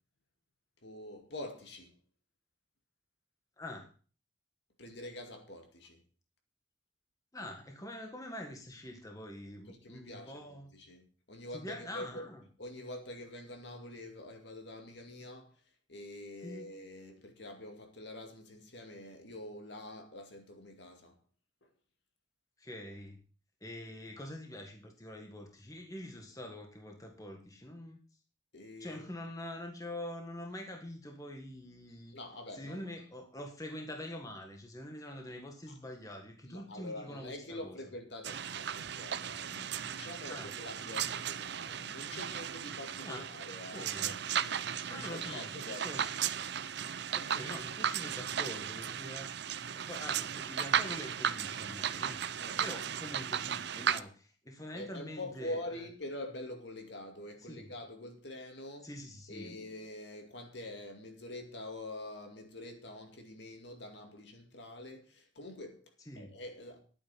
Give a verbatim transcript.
Po- Portici. Ah, Prenderei casa a Portici. ah, e come, come mai questa scelta poi Perché mi un piace po'... Portici. Ogni Ti volta piace? che vengo, Ah, ogni volta che vengo a Napoli eh, vado da un'amica mia sì. e perché abbiamo fatto l'Erasmus insieme, io là la sento come casa. Ok. E cosa ti piace in particolare di Portici? Io, io ci sono stato qualche volta a Portici, non, cioè, E non, non ci ho, non ho mai capito poi no, vabbè, se secondo me non, ho- l'ho frequentata io male, cioè secondo me sono andato nei posti sbagliati, perché no, tutti mi allora dicono non è che questa l'ho cosa. frequentata benissimo, cioè, diciamo Ah, che la diverso così. Non c'è niente di ah, particolare, ok. eh. Ah, no, no, su Sinceramente, questo, ok, no, su questo sono d'accordo, perché eh, poi, ah, in realtà non è felice a Napoli, eh. eh, Però comunque sì, vediamo. E È, è un po' fondamentalmente, fuori, eh, però è bello collegato. È sì, collegato col treno sì, sì, sì, sì. e quant'è? Mezz'oretta o mezz'oretta o anche di meno da Napoli centrale. Comunque, è- Sì. è-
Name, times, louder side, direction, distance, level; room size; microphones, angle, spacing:
voice 1, 0.8-2.0 4.8-6.0 9.7-12.3 12.6-15.6 15.9-21.2 21.6-21.7 28.5-29.1 32.1-32.9 35.2-35.3 36.4-46.1 47.2-47.6 52.4-53.0 54.7-58.9 59.3-66.8, left 1 dB, 60° left, 2.3 m, -46 dB
voice 2, 3.6-3.9 7.3-10.7 11.5-12.4 16.4-16.7 22.6-23.2 23.6-28.0 28.8-32.2 32.5-37.8 40.3-40.5 43.0-43.2 43.7-44.2 44.9-46.1 47.1-49.5 49.7-52.2 52.6-55.8 57.4-57.7 58.8-59.6 66.1-66.3, left 1 dB, 15° left, 1.6 m, -45 dB
sound 1, 38.2-54.0, right 8 dB, 55° right, 0.6 m, -36 dB
11.5 x 8.8 x 5.6 m
head